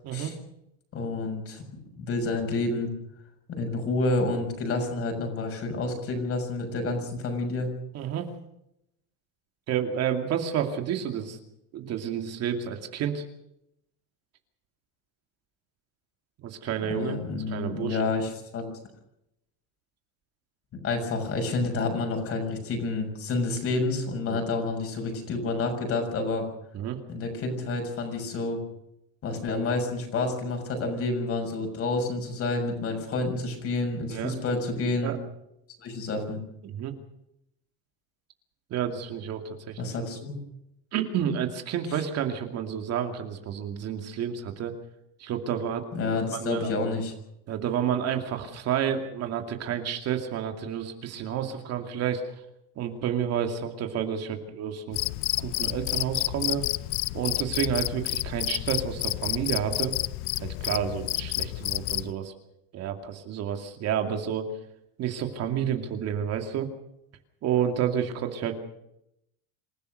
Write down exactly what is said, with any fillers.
Mhm. und will sein Leben in Ruhe und Gelassenheit noch mal schön ausklingen lassen mit der ganzen Familie. Mhm. Ja, äh, was war für dich so das, der Sinn des Lebens als Kind, als kleiner Junge, als kleiner Ähm, Bursche? ja, ich fand einfach, ich finde, da hat man noch keinen richtigen Sinn des Lebens und man hat auch noch nicht so richtig drüber nachgedacht, aber Mhm. in der Kindheit fand ich so, was mir am meisten Spaß gemacht hat am Leben, waren so draußen zu sein, mit meinen Freunden zu spielen, ins Ja, Fußball zu ja. gehen, solche Sachen. Mhm. Ja, das finde ich auch Was tatsächlich. sagst du? Als Kind weiß ich gar nicht, ob man so sagen kann, dass man so einen Sinn des Lebens hatte. Ich glaube, da war Ja, das man glaube ich ja, auch nicht. ja, da war man einfach frei, man hatte keinen Stress, man hatte nur so ein bisschen Hausaufgaben vielleicht. Und bei mir war es auch der Fall, dass ich halt aus einem guten Elternhaus komme und deswegen halt wirklich keinen Stress aus der Familie hatte. Halt klar, so schlechte Noten und sowas. Ja, passt sowas. Ja, aber so nicht so Familienprobleme, weißt du? Und dadurch konnte ich halt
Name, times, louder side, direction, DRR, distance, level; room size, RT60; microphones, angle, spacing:
voice 1, 0.9-1.6 2.0-2.9 3.6-7.7 16.9-18.7 20.8-26.5 27.1-28.6 29.2-35.1 35.8-36.4 39.8-40.4 45.9-47.1, left 3 dB, 40° left, 4 dB, 6.7 m, -29 dB
voice 2, 7.9-8.3 9.7-11.4 11.7-13.2 16.4-17.2 17.5-18.0 24.3-24.4 26.7-27.0 34.1-34.3 35.0-35.2 36.6-36.9 38.7-39.8 40.9-44.7 45.2-46.7 47.5-52.3 52.8-55.0 55.4-56.7 57.1-59.9 60.4-62.3 62.7-64.5 65.0-66.7 67.4-68.6, right 9 dB, 45° right, 5 dB, 2.5 m, -30 dB
Cricket, 54.9-62.1, left 22 dB, 80° left, 0.8 m, -30 dB
27.0 x 16.0 x 6.6 m, 0.81 s
cardioid pair, 160°, 36 cm